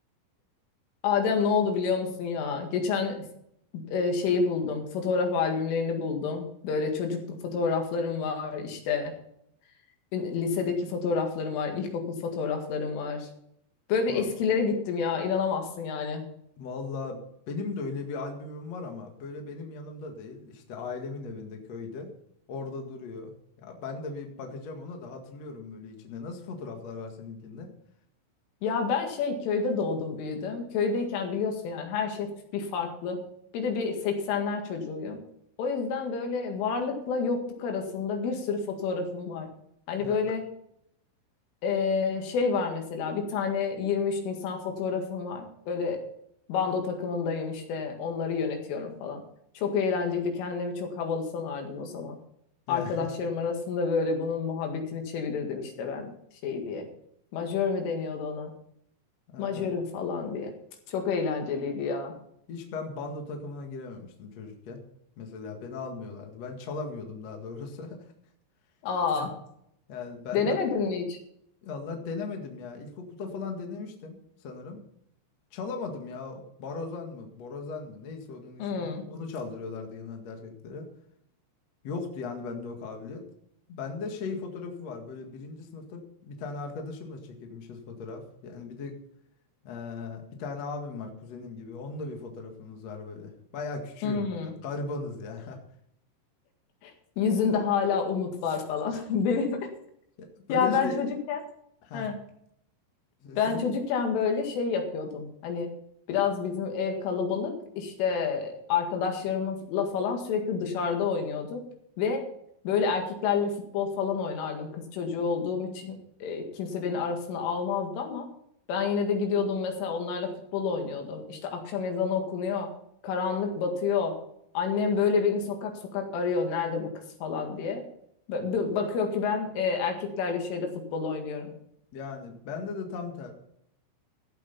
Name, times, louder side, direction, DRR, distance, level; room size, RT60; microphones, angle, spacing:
voice 1, 1.0-3.2 3.7-9.1 10.1-13.3 13.9-16.2 28.6-33.2 33.5-35.2 35.6-39.5 39.9-40.4 41.6-46.0 46.5-49.2 49.6-52.2 52.7-56.1 56.4-56.9 57.3-58.5 59.4-60.5 60.9-62.2 68.8-69.3 70.3-71.2 78.6-79.0 94.0-94.5 96.8-96.9 97.2-99.7 100.5-101.4 101.9-102.2 103.4-105.7 106.1-111.6 112.0-112.3 112.6-118.3 118.7-122.7 123.0-124.2 124.5-126.9 127.2-127.8 128.3-131.5, left 5 dB, 75° left, 3 dB, 4.3 m, -29 dB
voice 2, 16.6-17.2 17.5-22.1 22.5-23.3 23.6-27.7 40.0-40.2 52.7-53.1 59.3-59.7 62.5-64.8 65.2-68.0 69.2-69.3 69.9-70.5 71.6-74.8 75.5-80.9 81.8-83.2 83.7-88.9 89.6-95.6 100.2-101.0 101.8-102.1 103.2-103.7 131.9-133.3, left 4 dB, 55° left, 3 dB, 1.8 m, -38 dB
14.5 x 8.0 x 5.7 m, 0.72 s
omnidirectional pair, 6.0 m